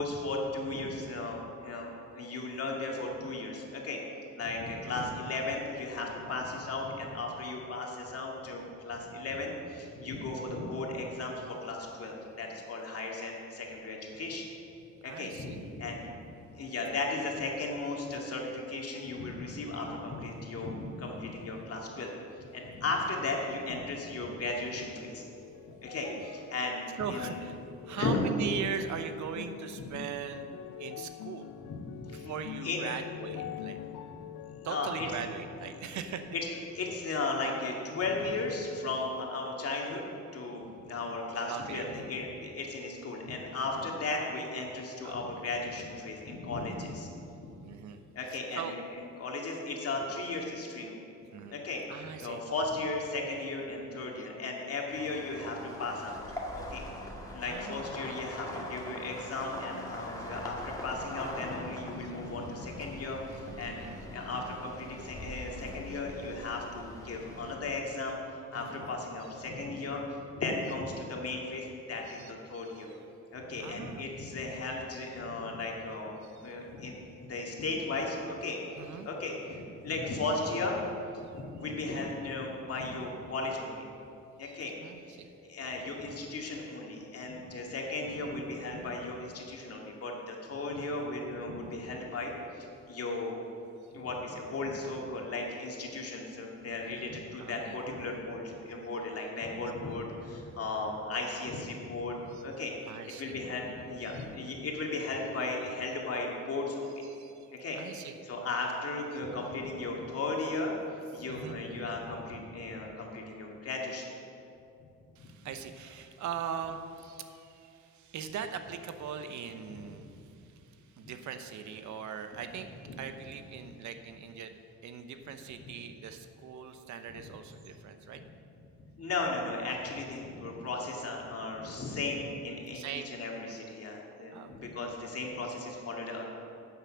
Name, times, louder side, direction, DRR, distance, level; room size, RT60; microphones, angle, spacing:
voice 1, 0.0-4.0 4.3-14.5 15.0-16.2 16.5-25.2 25.8-26.8 27.1-27.4 28.0-28.2 29.8-29.9 31.7-32.3 32.6-32.9 33.4-33.5 34.1-34.2 34.5-35.1 36.7-40.0 40.3-47.1 47.4-47.5 48.1-48.7 49.2-50.9 51.5-56.2 56.5-56.8 57.3-72.9 73.3-78.6 79.0-80.8 81.1-83.9 84.4-84.7 85.1-93.4 93.9-102.7 103.2-107.0 107.5-110.7 111.1-114.1 121.0-121.1 122.9-123.0 128.8-136.3, left 3 dB, 50° left, 0 dB, 2.1 m, -36 dB
voice 2, 15.0-15.6 25.9-26.3 27.0-27.6 27.8-30.5 30.8-31.5 32.0-33.8 34.6-36.2 41.4-41.9 45.0-45.2 47.6-48.0 48.3-48.7 51.3-51.6 51.9-52.4 57.4-58.2 63.5-64.0 68.5-68.8 72.1-73.0 73.6-74.1 76.2-76.6 78.8-79.1 84.4-85.3 97.4-97.7 102.3-102.4 102.9-103.3 104.0-104.2 107.0-108.1 111.3-111.6 115.2-122.7 123.0-128.2 132.7-133.1 133.4-133.6 134.3-134.7, right 7 dB, 70° right, 8 dB, 0.8 m, -41 dB
sound 1, 24.7-38.2 38.5-39.4 40.1-40.2, left 11 dB, 75° left, 0.5 m, -46 dB
sound 2, 54.9-67.6, left 1 dB, 10° left, 1.8 m, -42 dB
10.5 x 6.9 x 6.3 m, 2.7 s
cardioid pair, 90°, 30 cm